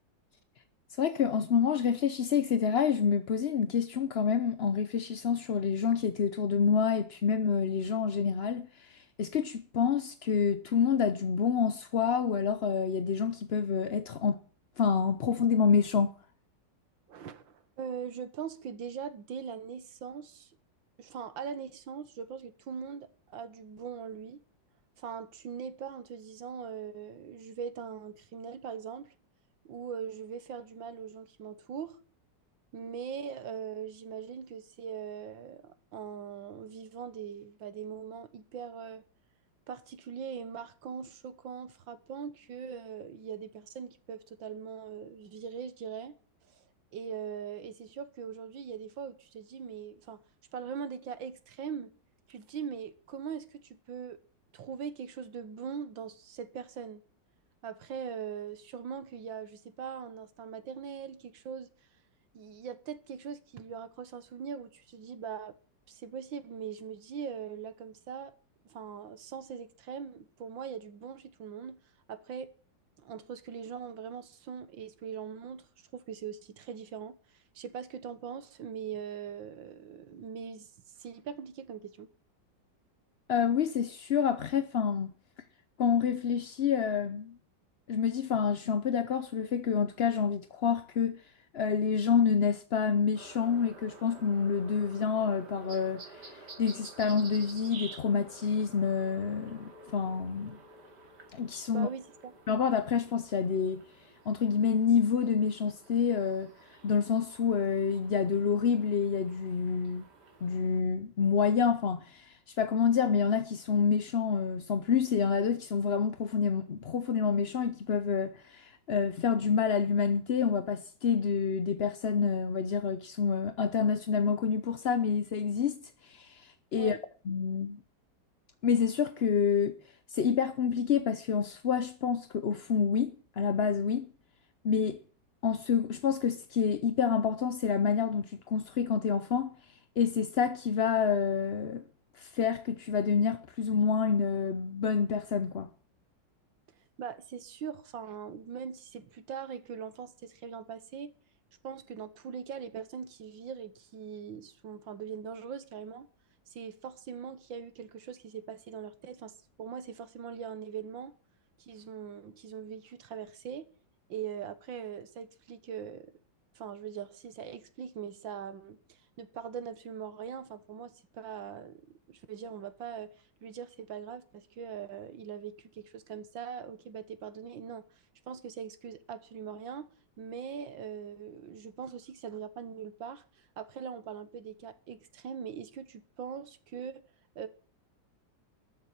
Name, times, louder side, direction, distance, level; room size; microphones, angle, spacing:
voice 1, 1.0-14.4 14.8-16.1 83.3-85.1 85.8-87.3 87.9-91.2 91.5-100.6 101.3-101.9 102.5-103.8 104.3-106.5 106.8-110.0 110.4-127.0 127.2-127.8 128.6-129.8 130.1-134.1 134.6-135.0 135.4-139.6 140.0-141.8 142.2-145.7, left 6 dB, 50° left, 0.7 m, -28 dB
voice 2, 17.1-20.5 21.0-24.4 25.0-29.1 29.7-32.0 32.7-39.0 39.7-46.2 46.5-46.6 46.9-50.2 50.5-51.9 52.3-54.2 54.5-57.0 57.6-61.7 62.3-65.6 65.9-68.3 68.7-71.8 72.1-72.5 73.0-80.7 81.0-82.1 101.7-102.3 126.8-127.0 147.0-151.1 151.6-156.1 156.5-161.1 161.6-163.7 164.1-166.1 166.6-177.9 178.3-187.0 187.4-187.5, right 7 dB, 85° right, 2.0 m, -41 dB
sound 1, 93.1-110.8, right 3 dB, 65° right, 3.0 m, -51 dB
13.0 x 7.3 x 9.8 m
omnidirectional pair, 2.0 m